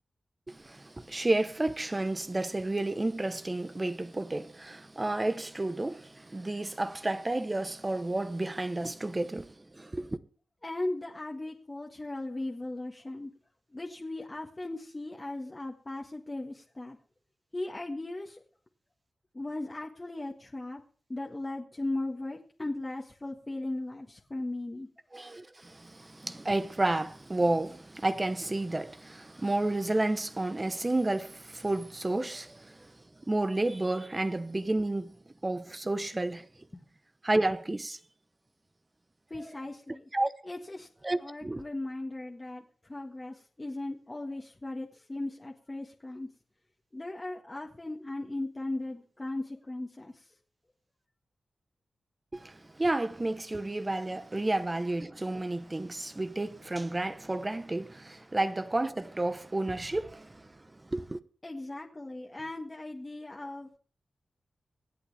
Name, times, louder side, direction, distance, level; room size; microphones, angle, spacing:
voice 1, 0.5-10.2 25.1-35.2 35.4-36.5 37.2-38.0 40.1-40.3 41.0-41.6 52.3-61.2, right 2 dB, 25° right, 1.0 m, -31 dB
voice 2, 10.6-13.3 13.7-17.0 17.5-18.4 19.3-20.8 21.1-24.9 36.7-36.8 39.3-40.1 40.4-40.9 41.2-46.3 46.9-50.3 61.4-63.7, left 2 dB, 25° left, 1.8 m, -37 dB
25.0 x 8.4 x 3.5 m
cardioid pair, 55°, 0 cm